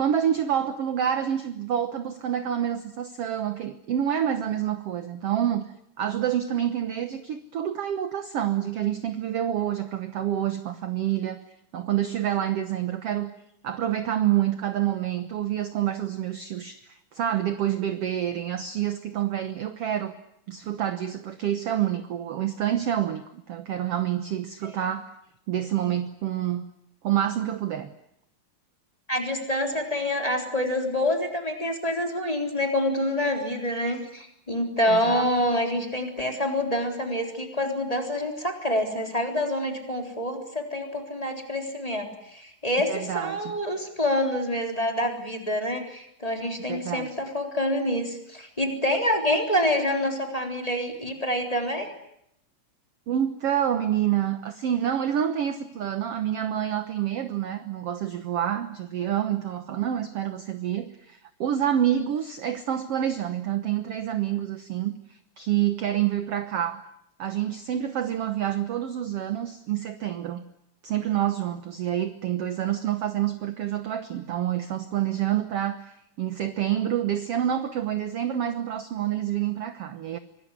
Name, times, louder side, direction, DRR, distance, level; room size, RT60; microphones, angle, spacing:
voice 1, 0.0-11.4 11.7-13.3 13.6-20.1 20.5-25.1 25.5-26.6 27.0-27.9 34.9-35.3 42.9-43.5 46.7-47.1 53.1-66.8 67.2-70.4 70.8-80.2, right 10 dB, 60° right, 10 dB, 1.7 m, -27 dB
voice 2, 29.1-51.9, left 1 dB, 10° left, 3 dB, 3.5 m, -27 dB
25.5 x 20.5 x 9.7 m, 0.76 s
omnidirectional pair, 3.9 m